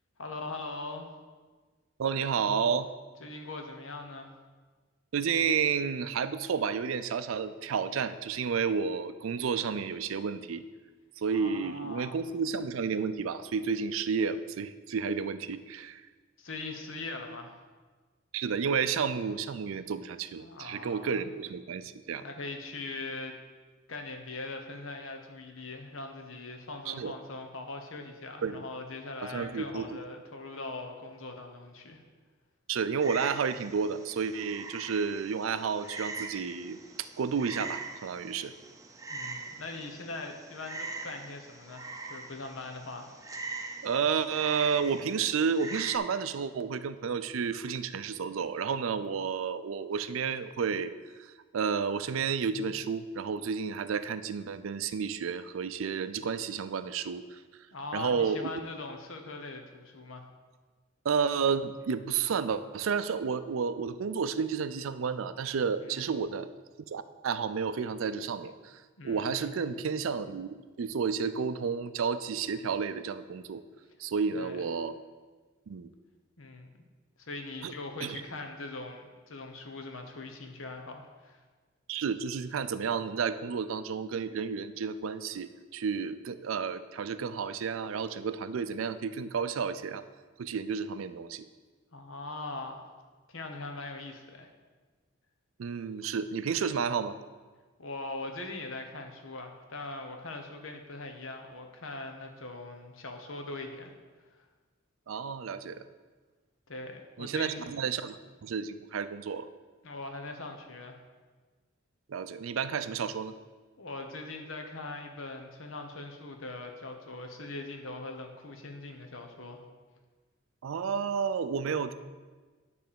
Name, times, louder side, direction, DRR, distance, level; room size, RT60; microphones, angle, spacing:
voice 1, 0.2-1.1 3.2-4.3 11.3-12.2 16.4-17.6 20.4-21.3 22.2-23.3 23.9-32.0 39.1-43.1 57.7-60.3 65.8-66.1 69.0-69.5 74.3-74.7 76.4-76.8 77.2-81.4 91.9-92.8 93.3-94.5 97.8-103.9 106.7-107.6 109.8-111.0 113.8-119.6, left 2 dB, 75° left, 4 dB, 1.1 m, -41 dB
voice 2, 2.0-2.9 5.1-10.6 11.2-16.0 18.3-22.2 26.9-27.1 28.4-28.6 29.2-30.0 32.7-38.5 43.8-50.9 51.2-57.4 57.9-58.5 61.0-66.5 66.9-73.6 74.0-75.0 75.7-75.9 77.6-77.7 78.0-78.2 81.9-90.0 90.4-91.5 95.6-97.2 105.1-105.8 107.2-109.5 112.1-113.3 120.6-121.9, right 6 dB, 80° right, 13 dB, 0.4 m, -31 dB
Frog, 33.0-46.0, right 3 dB, 15° right, 0.6 m, -42 dB
10.0 x 3.4 x 6.8 m, 1.4 s
head